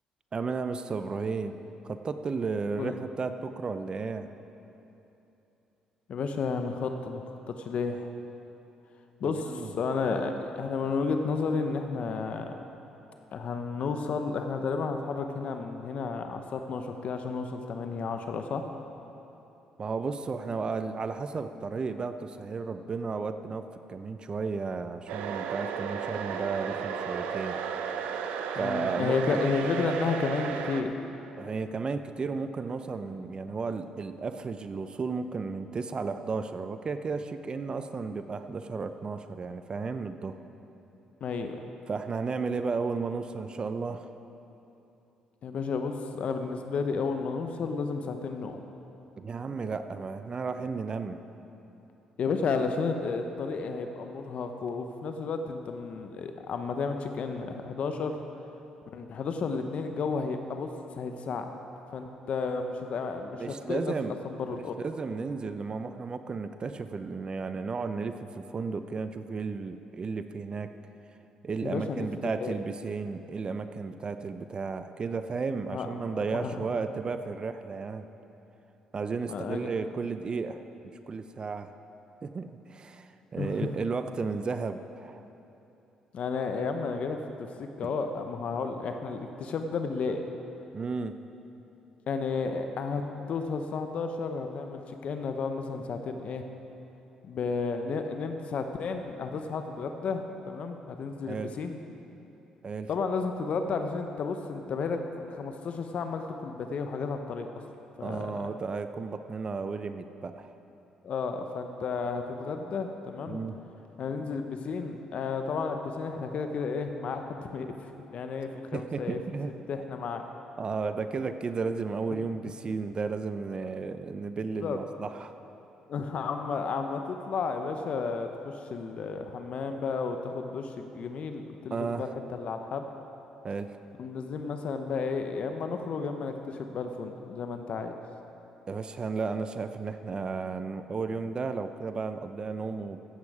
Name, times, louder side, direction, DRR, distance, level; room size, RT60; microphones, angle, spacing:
voice 1, 0.3-1.6 1.8-4.3 9.2-9.7 19.8-27.6 28.6-29.4 31.4-40.4 41.9-44.1 49.2-51.2 63.4-64.1 64.8-70.7 71.4-78.1 78.9-80.6 81.1-81.7 82.2-85.2 87.8-87.9 90.7-91.1 101.3-101.5 102.6-102.9 108.0-110.5 113.3-113.6 118.7-119.5 120.6-125.3 131.7-132.1 133.4-133.8 138.7-143.0, right 4 dB, 40° right, 10 dB, 0.6 m, -33 dB
voice 2, 6.1-8.1 9.2-12.6 13.3-18.6 28.5-30.9 41.2-41.6 45.4-48.6 52.2-58.2 58.9-61.5 61.9-63.4 63.7-63.9 64.2-64.8 71.6-72.6 75.7-75.9 76.3-76.7 79.3-79.7 83.4-83.6 86.1-90.2 92.1-93.0 93.3-96.4 97.2-101.8 102.9-107.5 108.0-108.5 111.0-113.4 114.0-119.2 119.7-120.2 124.4-124.8 125.9-132.9 134.0-138.0, left 4 dB, 60° left, 6 dB, 0.8 m, -32 dB
sound 1, 25.1-30.8, right 7 dB, 85° right, 0.6 m, -34 dB
15.5 x 8.3 x 4.9 m, 3.0 s
supercardioid pair, 70°, 2 cm